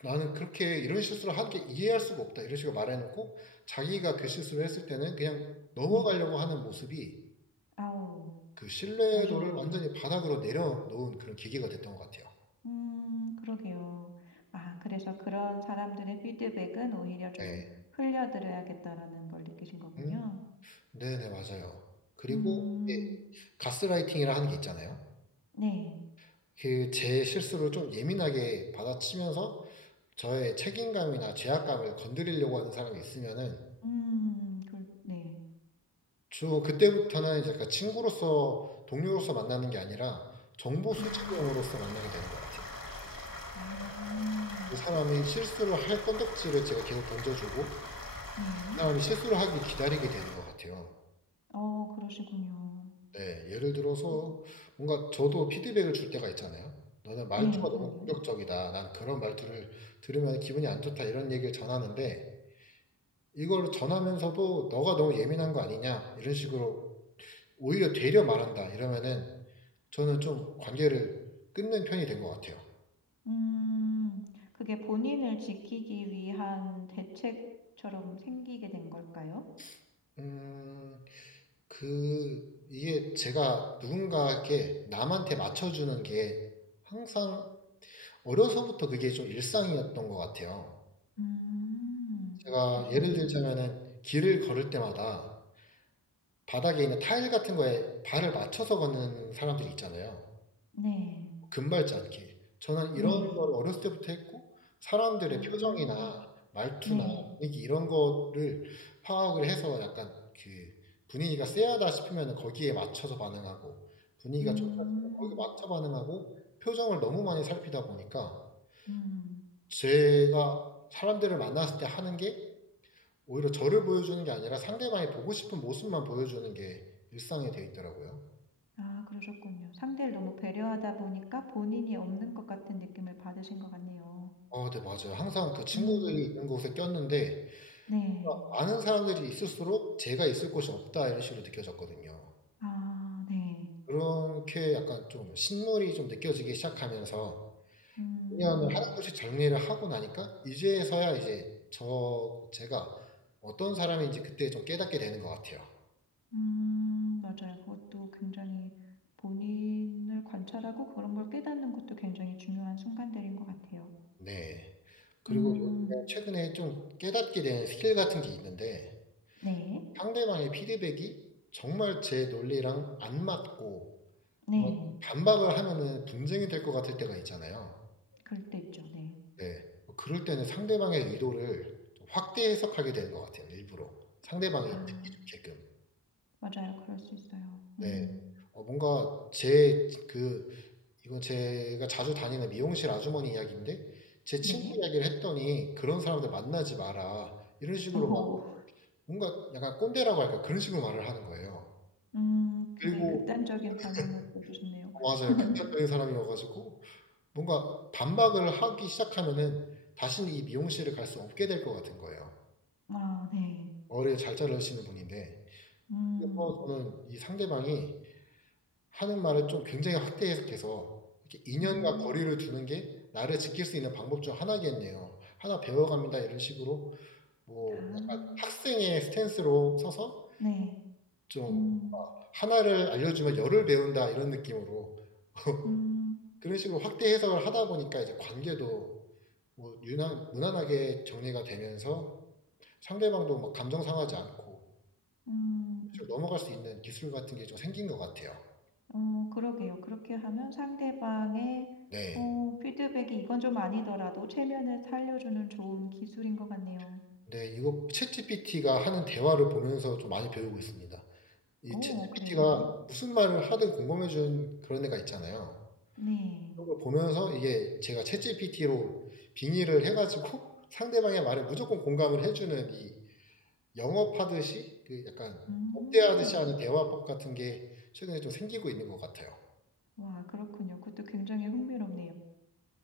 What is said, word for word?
나는 그렇게 이런 실수를 하게 이해할 수가 없다 이런 식으로 말해놓고 자기가 그 실수를 했을 때는 그냥 넘어가려고 하는 모습이 아우. 그 신뢰도를 완전히 바닥으로 내려놓은 그런 계기가 됐던 것 같아요. 음, 그러게요. 아, 그래서 그런 사람들의 피드백은 오히려 좀 네. 흘려들어야겠다라는 걸 느끼신 거군요. 음, 네네, 맞아요. 그리고 음, 이게 가스라이팅이라 하는 게 있잖아요. 네. 그 제 실수를 좀 예민하게 받아치면서 저의 책임감이나 죄악감을 건드리려고 하는 사람이 있으면은 음, 그, 네. 주 그때부터는 이제 그 친구로서 동료로서 만나는 게 아니라 정보 수집용으로서 만나게 되는 것 같아요. 그 아, 사람이 실수를 할 건덕지를 제가 계속 던져주고 그 네. 사람이 실수를 하길 기다리게 되는 것 같아요. 어, 그러시군요. 네, 예를 들어서 뭔가 저도 피드백을 줄 때가 있잖아요. 너는 말투가 네, 너무 네. 공격적이다. 난 그런 말투를 들으면 기분이 안 좋다. 이런 얘기를 전하는데 이걸 전하면서도 너가 너무 예민한 거 아니냐 이런 식으로 오히려 되려 말한다 이러면은 저는 좀 관계를 끊는 편이 된 것 같아요. 음, 그게 본인을 지키기 위한 대책처럼 생기게 된 걸까요? 음, 그 이게 제가 누군가에게 남한테 맞춰주는 게 항상 어려서부터 그게 좀 일상이었던 것 같아요. 음, 제가 예를 그러시군요. 들자면은 길을 걸을 때마다 바닥에 있는 타일 같은 거에 발을 맞춰서 걷는 사람들이 있잖아요. 네. 금발지 않게. 저는 이런 네. 걸 어렸을 때부터 했고 사람들의 아, 표정이나 말투나 네. 분위기 이런 거를 파악을 해서 약간 그 분위기가 쎄하다 싶으면은 거기에 맞춰서 반응하고 분위기가 좋다 싶으면 거기에 음, 맞춰 반응하고 표정을 너무 많이 살피다 보니까 음, 제가 사람들을 만났을 때 하는 게 오히려 저를 보여주는 게 아니라 상대방이 보고 싶은 모습만 보여주는 게 일상이 돼 있더라고요. 아, 그러셨군요. 상대를 너무 배려하다 보니까 본인이 없는 것 같은 느낌을 받으신 것 같네요. 어, 네, 맞아요. 항상 그 친구들이 음, 있는 곳에 꼈는데 네. 뭔가 아는 사람들이 있을수록 제가 있을 곳이 없다 이런 식으로 느껴졌거든요. 아, 네. 그렇게 약간 좀 신물이 좀 느껴지기 시작하면서 일 년을 음, 하나둘씩 정리를 하고 나니까 이제서야 이제 저 제가 어떤 사람인지 그때 좀 깨닫게 되는 것 같아요. 음, 맞아요. 그것도 굉장히 본인을 관찰하고 그런 걸 깨닫는 것도 굉장히 중요한 순간들인 것 같아요. 네. 그리고 요즘에 음, 최근에 좀 깨닫게 된 스킬 같은 게 있는데 네. 상대방의 피드백이 정말 제 논리랑 안 맞고 뭔가 네. 반박을 하면은 분쟁이 될 것 같을 때가 있잖아요. 그럴 때 있죠. 네. 네. 뭐 그럴 때는 상대방의 의도를 좀 확대 해석하게 되는 것 같아요, 일부러. 상대방이 듣기 아, 좋게끔. 맞아요. 그럴 수 있어요. 네. 음, 어, 뭔가 제 그 이건 제가 자주 다니는 미용실 아주머니 이야기인데 제 친구 네. 이야기를 했더니 "그런 사람들 만나지 마라." 이런 식으로 막 어, 뭔가 약간 꼰대라고 할까? 그런 식으로 말을 하는 거예요. 음, 굉장히 그리고 극단적인 반응을 보여주셨네요. 맞아요. 극단적인 사람이어 가지고 뭔가 반박을 하기 시작하면은 다시는 이 미용실을 갈 수 없게 될 것 같은 거예요. 아, 네. 머리를 잘 자르시는 분인데 그래서 음, 저는 이 상대방이 하는 말을 좀 굉장히 확대 해석해서 이렇게 인연과 음, 거리를 두는 게 나를 지킬 수 있는 방법 중 하나겠네요. 하나 배워갑니다. 이런 식으로 뭐 약간 아, 학생의 스탠스로 서서 네. 좀 음, 하나를 알려주면 열을 배운다 이런 느낌으로 음, 그런 식으로 확대 해석을 하다 보니까 이제 관계도 뭐 유난, 무난하게 정리가 되면서 상대방도 막 감정 상하지 않고 좀 음. 넘어갈 수 있는 기술 같은 게 좀 생긴 것 같아요. 어, 그러게요. 그렇게 하면 상대방의 네. 어, 피드백이 이건 좀 아니더라도 체면을 살려주는 좋은 기술인 것 같네요. 네, 이거 챗지피티가 하는 대화를 보면서 좀 많이 배우고 있습니다. 이 어, 그래요? 챗지피티가 무슨 말을 하든 공감해 주는 그런 애가 있잖아요. 네. 그런 걸 보면서 이게 제가 챗지피티로 빙의를 해 가지고 상대방의 말에 무조건 공감을 해 주는 이 영업하듯이 그 약간 접대하듯이 하는 음. 대화법 같은 게 최근에 좀 생기고 있는 것 같아요. 와, 그렇군요. 그것도 굉장히 흥미롭네요.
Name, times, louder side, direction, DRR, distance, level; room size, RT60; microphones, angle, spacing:
voice 1, 0.0-5.5 5.8-7.1 8.6-12.3 17.4-17.6 20.0-20.2 20.6-21.8 22.2-22.6 22.9-23.0 23.3-25.0 26.6-29.9 30.2-33.6 36.3-38.6 38.9-42.7 44.7-47.7 48.8-50.9 53.1-56.7 57.0-62.2 62.6-62.7 63.3-66.8 67.2-69.3 69.9-71.1 71.5-72.6 79.6-79.8 80.2-81.4 81.7-82.4 82.7-86.4 86.9-87.5 87.8-90.7 92.5-93.8 94.0-95.3 96.5-100.2 101.5-102.3 102.6-104.4 104.8-106.2 106.5-110.7 111.1-113.7 114.2-114.6 115.2-116.2 116.6-118.4 118.8-118.9 119.7-120.6 120.9-122.4 123.3-126.8 127.1-128.2 134.5-137.9 138.2-142.3 143.9-147.3 148.3-151.4 151.7-153.1 153.4-155.7 164.2-168.9 169.4-169.5 170.0-171.1 171.5-173.9 174.6-174.7 175.0-177.7 179.4-179.6 180.0-181.7 182.1-183.9 184.2-184.8 185.3-185.6 187.8-188.0 188.5-190.7 191.0-197.3 197.6-198.2 199.1-201.6 202.8-203.2 203.8-204.1 204.9-207.0 207.3-209.6 210.0-212.3 213.9-215.7 216.4-217.9 218.9-220.9 221.3-222.8 223.1-227.2 227.5-230.1 231.3-231.6 231.9-232.1 232.3-234.9 235.3-235.6 236.4-238.9 239.6-242.0 242.6-244.6 246.0-248.4 251.9-252.2 257.3-261.0 261.6-261.9 262.3-262.6 262.9-265.5 266.6-270.4 270.7-272.9 273.7-275.4 275.7-277.6 277.9-279.4, left 1 dB, 20° left, 6 dB, 2.7 m, -32 dB
voice 2, 7.8-8.4 9.1-9.8 12.6-17.6 17.9-20.4 22.3-23.2 25.5-26.0 33.8-35.4 41.0-41.4 43.5-44.8 48.4-48.8 51.5-52.9 57.4-58.1 73.2-77.4 77.8-79.4 91.2-92.4 92.8-93.3 100.7-101.3 103.0-103.4 105.3-106.1 106.8-107.3 114.4-115.5 118.9-119.4 128.8-134.3 135.7-136.3 137.9-138.4 142.6-143.7 148.0-148.8 156.3-158.7 159.2-163.9 165.3-165.9 169.4-169.8 174.5-174.9 178.3-179.2 184.7-185.2 186.4-188.2 194.4-194.7 197.9-198.5 202.1-204.9 205.2-205.6 212.9-213.7 215.9-216.5 221.6-222.2 227.7-228.4 230.4-230.8 231.5-231.9 235.6-236.2 245.3-246.0 248.9-251.7 252.1-257.0 261.7-262.6 266.0-266.6 275.5-276.4 280.0-282.1, left 3 dB, 80° left, 5 dB, 3.2 m, -36 dB
sound 1, 40.9-50.4, left 2 dB, 55° left, 5.9 m, -42 dB
28.5 x 18.0 x 6.9 m, 0.76 s
wide cardioid pair, 55°, 40 cm